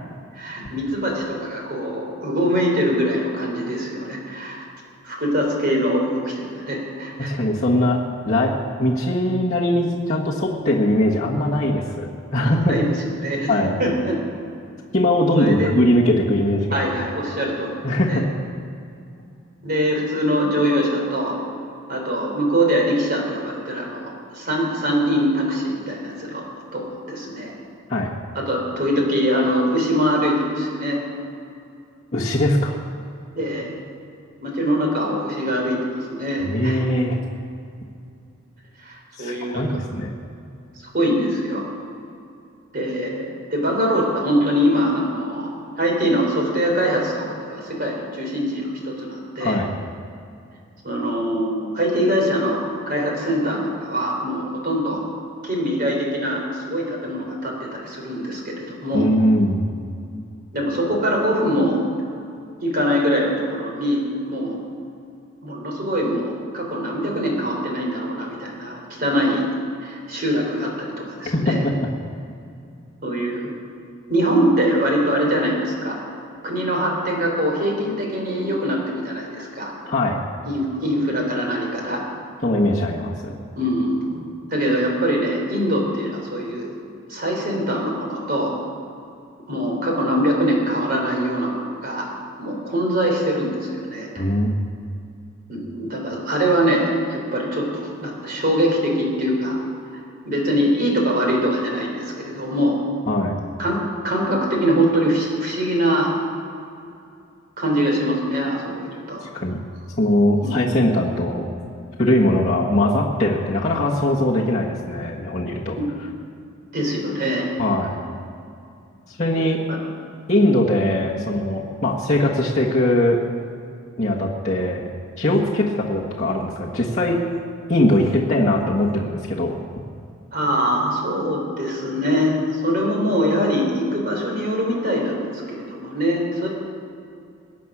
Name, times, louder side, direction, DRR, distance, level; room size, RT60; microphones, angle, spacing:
voice 1, 0.4-4.6 5.0-7.3 12.7-12.9 13.2-13.5 13.8-14.1 15.4-15.7 16.7-18.2 19.6-21.4 21.9-26.4 26.7-27.6 28.3-31.0 33.3-33.7 34.4-36.8 38.8-39.8 40.9-41.6 42.7-45.5 45.8-49.6 50.8-55.0 55.4-59.1 60.5-61.8 62.6-64.0 64.3-64.6 65.4-69.4 69.8-71.6 73.0-73.5 74.1-76.0 76.4-79.7 80.4-82.0 83.6-84.2 84.5-86.7 87.1-88.6 89.5-92.1 92.4-94.2 95.5-99.6 100.2-102.8 103.6-103.8 104.0-106.1 107.6-109.2 110.4-110.5 115.8-115.9 116.7-117.5 130.3-136.5, equal, 45° right, 0 dB, 3.6 m, -23 dB
voice 2, 7.2-12.8 13.5-13.7 14.9-16.9 17.8-18.3 27.9-28.1 32.1-32.8 36.4-37.2 39.2-40.1 49.4-49.7 58.9-59.7 71.3-71.9 79.9-80.2 82.4-83.3 94.2-94.5 103.1-103.4 109.2-109.6 110.0-111.4 112.0-115.8 117.6-117.9 119.2-119.6 120.3-123.2 124.0-124.8 125.2-127.2 127.7-129.6, left 1 dB, 35° left, -5 dB, 1.4 m, -20 dB
22.5 x 8.5 x 6.1 m, 2.5 s
head